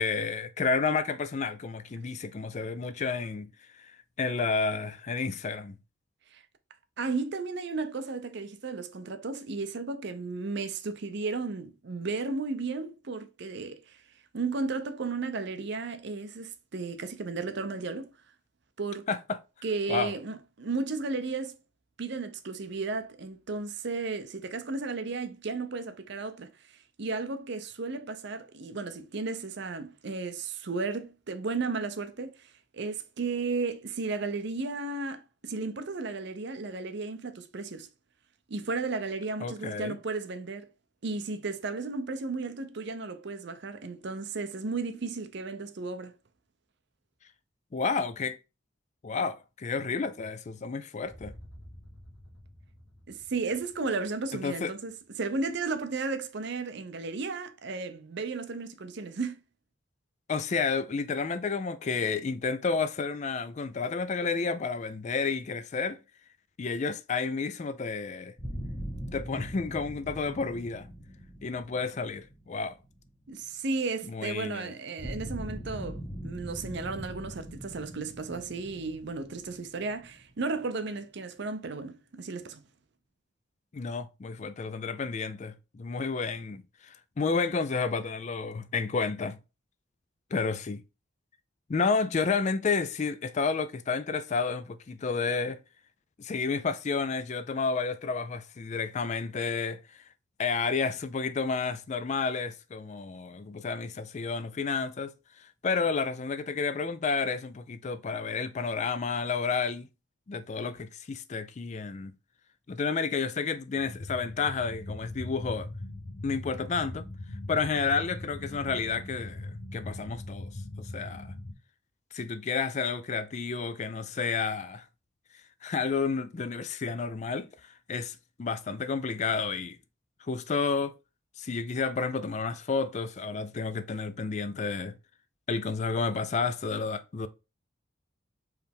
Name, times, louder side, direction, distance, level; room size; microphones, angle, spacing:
voice 1, 0.0-5.8 19.1-19.4 19.9-20.1 39.4-40.0 47.7-48.4 49.0-51.3 54.4-54.7 60.3-66.0 66.6-68.3 69.1-70.9 71.4-72.8 74.1-74.7 83.7-89.4 90.3-90.8 91.7-95.6 96.2-100.0 100.4-109.9 110.3-112.1 112.7-115.7 116.2-117.0 117.5-120.5 120.8-121.3 122.1-124.9 125.6-129.8 130.2-130.9 131.4-134.9 135.5-137.3, left 5 dB, 35° left, 0.4 m, -31 dB
voice 2, 7.0-14.0 14.3-18.1 18.8-19.1 19.6-21.6 22.0-37.9 38.5-40.7 41.0-46.1 53.1-59.4 73.3-82.6, right 3 dB, 60° right, 0.6 m, -34 dB
sound 1, 51.0-55.0, equal, 60° left, 1.6 m, -51 dB
sound 2, 68.4-73.3 75.0-80.6, equal, 15° left, 0.9 m, -41 dB
sound 3, 113.7-121.5, left 2 dB, 80° left, 1.2 m, -41 dB
4.6 x 3.3 x 3.5 m
head